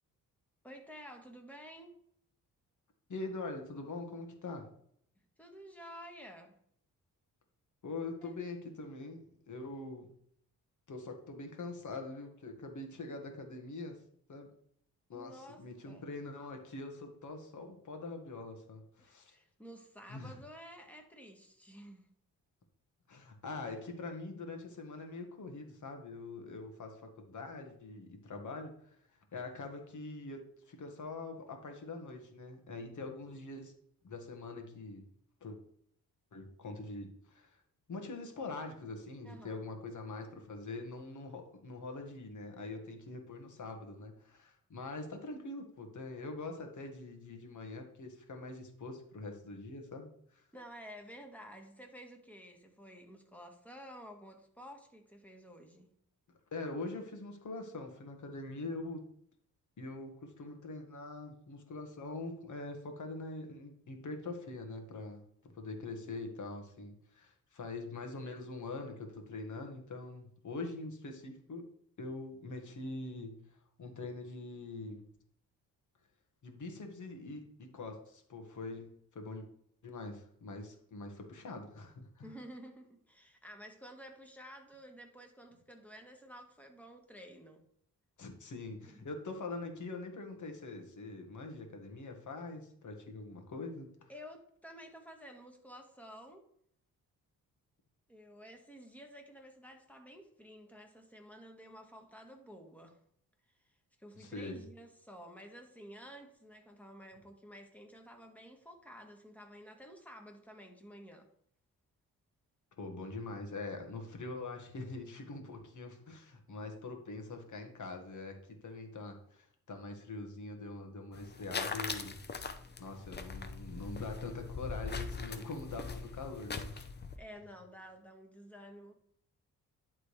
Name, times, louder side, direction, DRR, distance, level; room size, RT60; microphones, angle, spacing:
voice 1, 0.6-2.0 5.4-6.6 8.2-8.4 15.1-16.0 19.0-22.1 39.2-39.7 50.5-55.9 82.2-87.6 88.9-89.0 94.1-96.4 98.1-103.0 103.6-111.3 127.2-128.9, equal, 5° left, 3 dB, 1.6 m, -52 dB
voice 2, 3.1-4.7 7.8-10.1 10.9-14.0 14.3-14.5 15.1-19.3 20.1-20.4 23.1-29.0 29.3-33.7 34.0-35.0 35.4-35.6 36.3-37.6 37.9-50.4 56.5-59.0 59.8-71.7 72.0-73.4 73.8-75.1 76.4-79.5 79.8-82.3 88.2-93.9 104.2-104.6 112.8-122.2 122.8-126.8, left 3 dB, 55° left, 4 dB, 1.6 m, -44 dB
sound 1, 121.1-127.2, left 4 dB, 30° left, 0.7 m, -41 dB
11.0 x 3.7 x 3.3 m, 0.66 s
cardioid pair, 75°, 35 cm